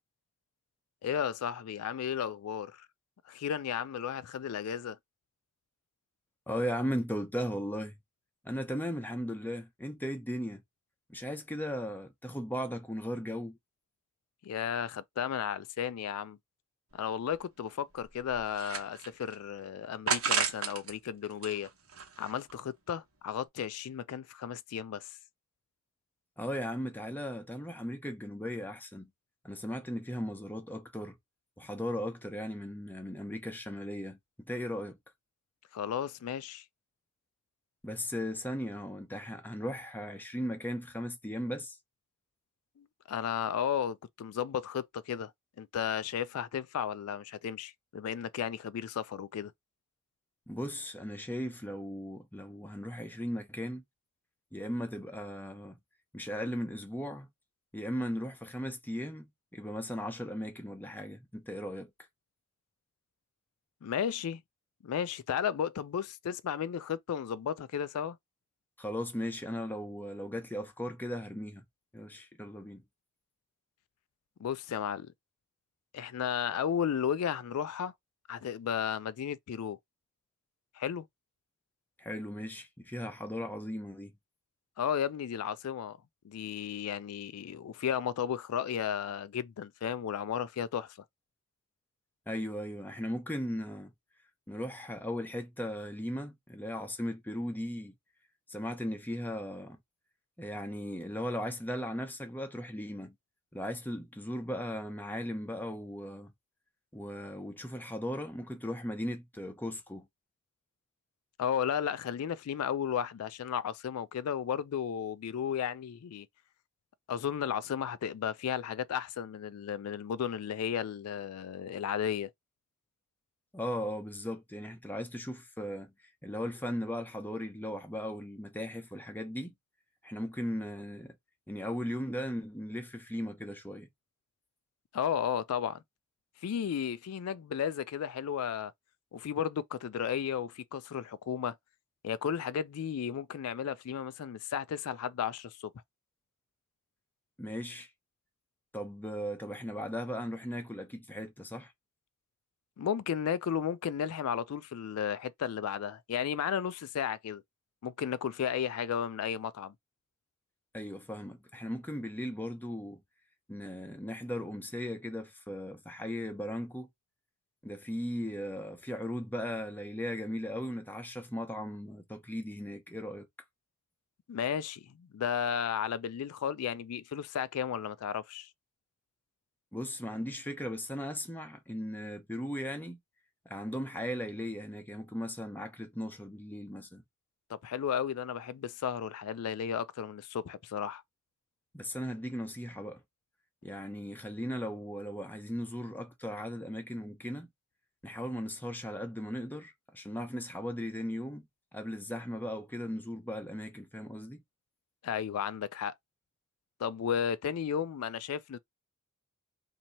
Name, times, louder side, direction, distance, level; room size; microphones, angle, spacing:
voice 1, 1.0-2.9 3.3-5.0 14.4-16.4 16.9-21.7 22.2-25.1 35.7-36.6 42.8-45.3 45.6-49.5 63.8-64.4 64.8-68.2 74.4-75.1 75.9-77.9 78.3-79.8 80.8-81.1 84.8-86.0 86.2-91.0 111.4-116.3 117.1-122.3 134.9-135.8 136.4-138.7 139.1-141.6 142.0-145.6 152.8-157.4 157.8-159.7 174.3-178.5 187.5-191.0 205.0-205.9 206.8-208.6, left 8 dB, 80° left, 0.3 m, -34 dB
voice 2, 6.5-8.0 8.4-10.6 11.1-13.6 26.4-29.1 29.4-31.2 31.6-35.0 37.8-41.8 50.5-53.8 54.5-55.8 56.1-57.3 57.7-61.9 68.8-71.6 71.9-72.8 82.0-84.1 92.3-93.9 94.5-97.9 98.5-99.8 100.4-103.1 103.5-106.3 106.9-110.1 123.5-125.9 126.2-129.5 130.0-131.2 131.5-133.9 147.4-147.9 148.7-151.7 160.7-163.0 163.5-166.9 167.6-173.3 179.7-183.0 183.4-187.0 191.7-193.0 193.6-197.5 198.0-201.5 201.7-204.4, equal, 10° left, 0.8 m, -37 dB
sound 1, 16.9-17.0 17.3-17.4 18.0-19.3 20.1-20.9 21.3-22.5, right 6 dB, 65° right, 1.2 m, -33 dB
2.9 x 2.8 x 4.0 m
head